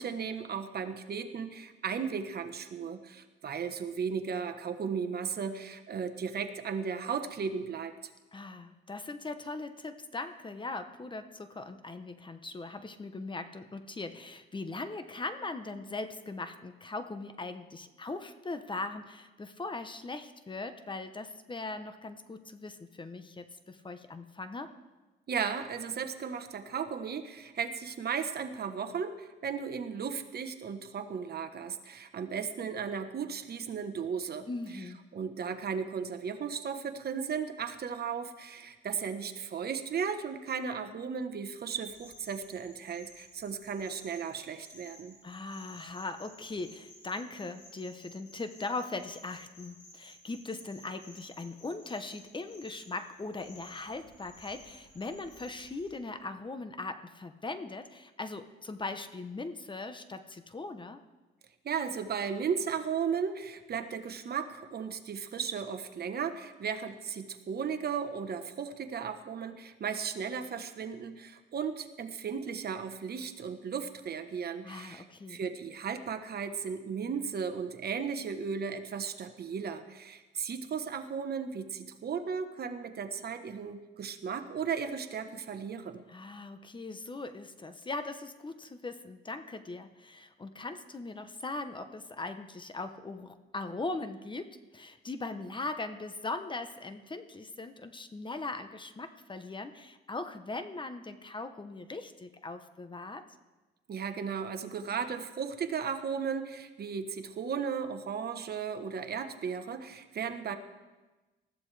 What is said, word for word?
nehmen auch beim Kneten Einweghandschuhe, weil so weniger Kaugummimasse äh, direkt an der Haut kleben bleibt. Ah, das sind ja tolle Tipps, danke. Ja, Puderzucker und Einweghandschuhe habe ich mir gemerkt und notiert. Wie lange kann man denn selbstgemachten Kaugummi eigentlich aufbewahren, bevor er schlecht wird? Weil das wäre noch ganz gut zu wissen für mich jetzt, bevor ich anfange. Ja, also selbstgemachter Kaugummi hält sich meist ein paar Wochen, wenn du ihn luftdicht und trocken lagerst. Am besten in einer gut schließenden Dose. Mhm. Und da keine Konservierungsstoffe drin sind, achte darauf, dass er nicht feucht wird und keine Aromen wie frische Fruchtsäfte enthält, sonst kann er schneller schlecht werden. Aha, okay. Danke dir für den Tipp. Darauf werde ich achten. Gibt es denn eigentlich einen Unterschied im Geschmack oder in der Haltbarkeit, wenn man verschiedene Aromenarten verwendet? Also zum Beispiel Minze statt Zitrone? Ja, also bei Minzaromen bleibt der Geschmack und die Frische oft länger, während zitronige oder fruchtige Aromen meist schneller verschwinden und empfindlicher auf Licht und Luft reagieren. Ah, okay. Für die Haltbarkeit sind Minze und ähnliche Öle etwas stabiler. Zitrusaromen wie Zitrone können mit der Zeit ihren Geschmack oder ihre Stärke verlieren. Ah, okay, so ist das. Ja, das ist gut zu wissen. Danke dir. Und kannst du mir noch sagen, ob es eigentlich auch Oro- Aromen gibt, die beim Lagern besonders empfindlich sind und schneller an Geschmack verlieren, auch wenn man den Kaugummi richtig aufbewahrt? Ja, genau. Also gerade fruchtige Aromen wie Zitrone, Orange oder Erdbeere werden beim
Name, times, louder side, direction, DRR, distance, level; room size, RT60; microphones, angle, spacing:
voice 1, 0.0-7.9 25.3-34.5 34.7-34.8 35.1-45.2 61.6-86.0 103.9-110.6, right 6 dB, 50° right, 8 dB, 1.1 m, -35 dB
voice 2, 8.3-24.7 34.5-35.0 45.2-61.0 74.6-75.4 86.1-103.2, left 3 dB, 25° left, 9 dB, 1.0 m, -40 dB
sound 1, 41.8-55.9, left 1 dB, 65° left, 6.0 m, -55 dB
19.5 x 14.0 x 3.4 m, 1.2 s
cardioid pair, 90°, 20 cm